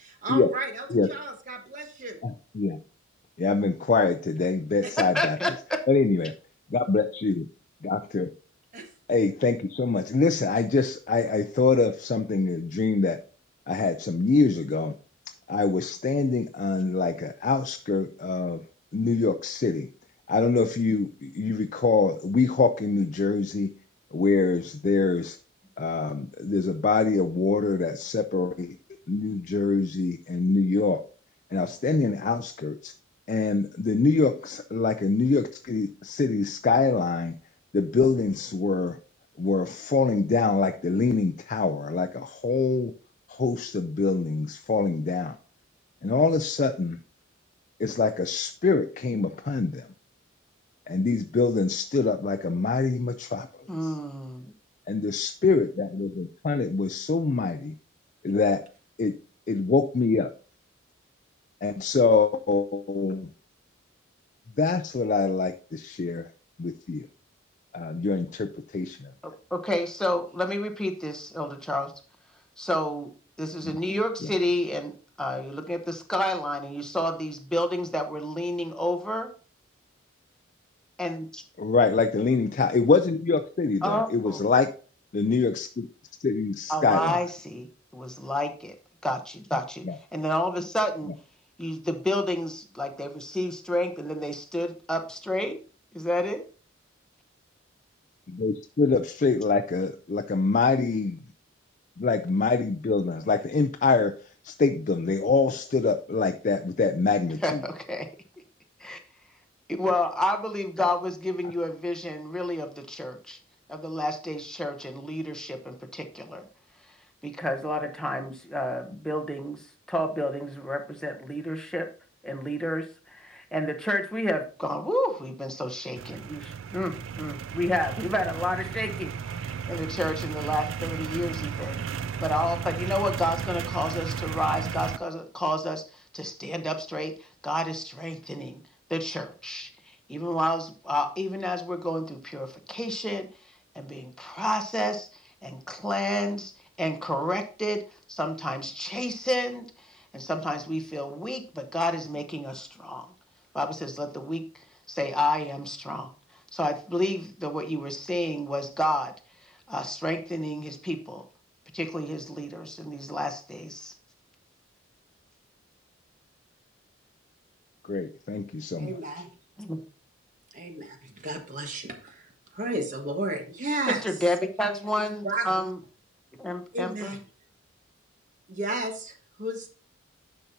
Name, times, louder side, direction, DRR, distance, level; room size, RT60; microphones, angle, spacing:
voice 1, 0.2-2.2 4.8-4.9 8.7-8.9 168.8-169.3 170.5-174.0 175.2-175.5 176.7-177.2 178.5-179.7, right 2 dB, 40° right, 5 dB, 1.3 m, -33 dB
voice 2, 2.2-2.8 3.4-5.4 5.9-6.3 6.7-7.4 7.8-8.3 9.1-13.2 13.7-14.9 15.5-18.6 18.9-19.9 20.3-23.7 24.1-25.4 25.8-28.8 29.1-31.0 31.5-32.9 33.3-37.4 37.7-39.0 39.4-42.9 43.3-45.4 46.0-47.0 47.8-49.9 50.9-53.5 53.8-54.0 54.9-57.8 58.2-58.6 59.0-59.1 59.5-60.3 61.6-63.3 64.6-66.3 66.6-67.1 67.7-69.1 74.2-74.3 81.6-84.7 85.1-85.9 86.2-87.2 89.9-90.0 98.3-101.2 102.0-107.6 167.8-169.0, left 4 dB, 40° left, 9 dB, 0.4 m, -25 dB
voice 3, 5.1-5.8 53.7-54.4 69.2-71.9 72.6-73.1 73.4-79.3 81.0-81.4 83.8-84.4 86.7-87.7 87.9-88.8 89.0-89.8 90.1-91.1 91.6-95.6 95.9-96.4 107.4-108.1 108.8-109.0 109.7-113.4 113.7-116.4 117.2-121.9 122.2-131.8 132.2-138.6 138.9-143.3 143.7-145.1 145.4-146.5 146.8-147.8 148.1-153.1 153.5-156.1 156.5-159.1 159.4-161.2 161.7-163.9 169.6-169.8 173.9-175.8 176.4-177.2, left 1 dB, 5° left, 3 dB, 0.9 m, -30 dB
sound 1, 126.0-135.0, right 6 dB, 85° right, 0.4 m, -34 dB
10.0 x 5.8 x 2.7 m, 0.38 s
head